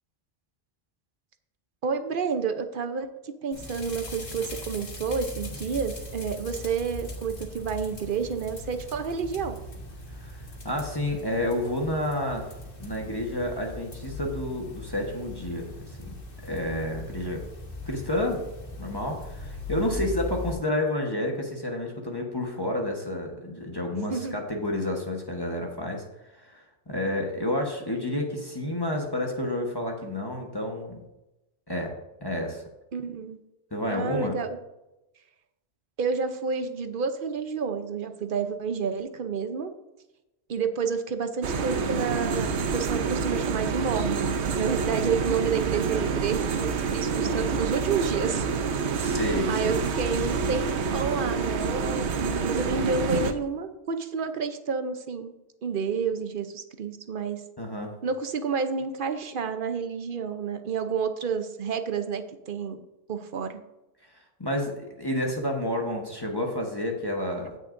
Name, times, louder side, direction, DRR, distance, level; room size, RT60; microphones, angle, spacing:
voice 1, 1.8-9.6 24.1-24.4 32.9-33.4 33.9-34.6 36.0-39.7 40.5-48.5 49.0-49.2 49.5-55.3 55.6-57.4 58.0-62.8 63.1-63.6, right 5 dB, 55° right, 8 dB, 0.9 m, -30 dB
sound 1, 3.5-20.5, left 1 dB, 55° left, 1.7 m, -39 dB
voice 2, 10.2-12.5 12.8-15.7 16.1-16.2 16.4-17.4 17.9-18.4 18.8-26.0 26.3-31.0 31.7-31.9 32.2-32.6 33.7-34.4 44.9-45.2 48.9-49.8 57.6-57.9 64.4-67.6, left 1 dB, 20° left, 0 dB, 1.2 m, -30 dB
sound 2, 41.4-53.3, right 5 dB, 90° right, 1.0 m, -27 dB
16.5 x 6.4 x 2.6 m, 0.97 s
omnidirectional pair, 1.1 m